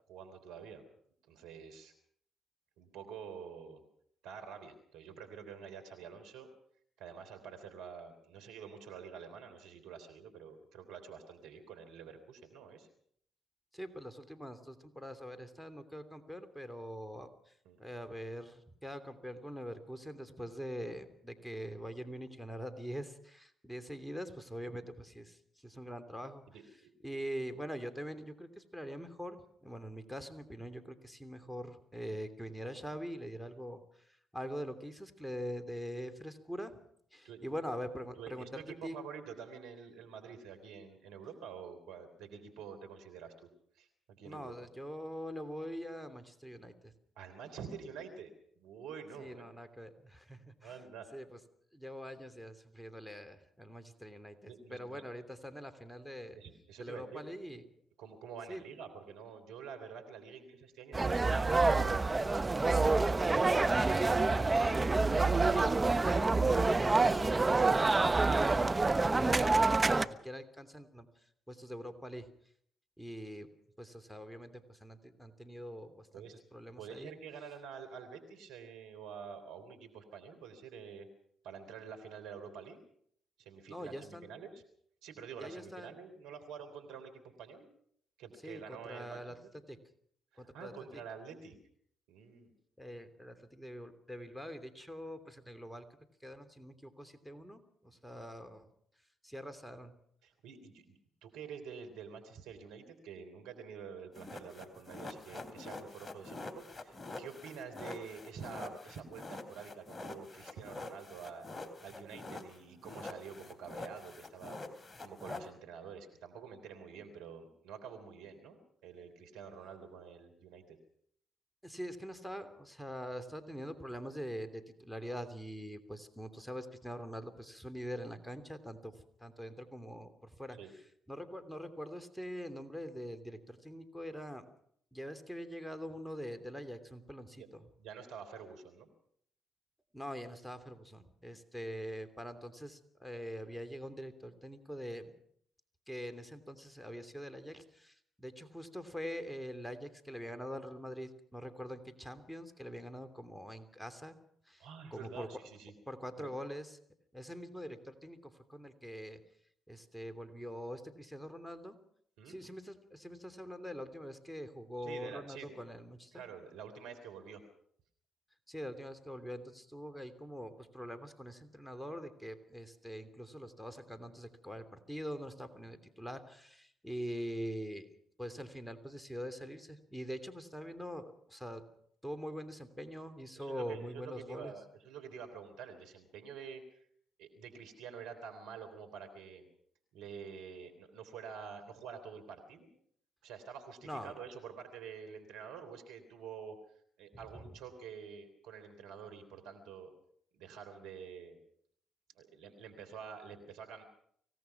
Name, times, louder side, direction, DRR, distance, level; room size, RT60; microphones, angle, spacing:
voice 1, 0.1-0.9 1.2-1.9 2.8-3.8 4.2-6.5 7.0-12.9 17.7-17.8 26.5-26.9 33.5-33.6 37.2-37.4 38.2-43.5 43.7-44.6 47.2-49.6 50.4-51.1 54.5-55.0 56.3-57.2 58.0-61.7 76.1-76.4 76.8-81.1 81.4-82.8 83.4-84.6 85.0-87.7 88.2-89.4 90.3-91.6 92.1-92.5 100.2-111.5 111.8-120.8 130.6-130.7 137.3-137.5 137.8-138.9 154.6-155.7 156.2-156.3 162.2-162.4 164.8-165.6 166.1-167.4 183.4-186.9 187.2-189.5 189.9-192.7 193.2-196.6 197.0-199.9 200.3-201.4 202.2-203.8, right 6 dB, 80° right, 6 dB, 3.5 m, -48 dB
voice 2, 13.7-17.5 17.8-26.4 27.0-36.8 37.1-39.0 44.2-46.9 49.2-50.8 51.1-51.4 51.7-56.4 56.8-57.6 58.5-58.6 62.8-71.1 71.5-72.3 73.0-73.5 73.8-76.2 76.5-77.1 83.7-84.3 85.4-85.9 88.4-89.4 89.7-89.8 90.4-90.7 92.8-95.9 96.2-98.7 99.2-99.9 121.6-128.9 129.2-130.6 131.1-134.4 134.9-137.6 139.9-145.1 145.9-154.2 154.5-155.4 155.9-156.7 157.1-159.2 159.7-161.8 162.3-166.2 168.5-177.9 178.2-181.6 182.0-184.5 193.8-194.1, equal, 5° left, 9 dB, 3.0 m, -44 dB
sound 1, 60.9-70.0, right 3 dB, 30° right, 1.0 m, -27 dB
sound 2, 104.1-112.6 112.8-115.4, left 2 dB, 30° left, 3.3 m, -46 dB
25.0 x 17.5 x 6.0 m, 0.67 s
hypercardioid pair, 50°, 0 cm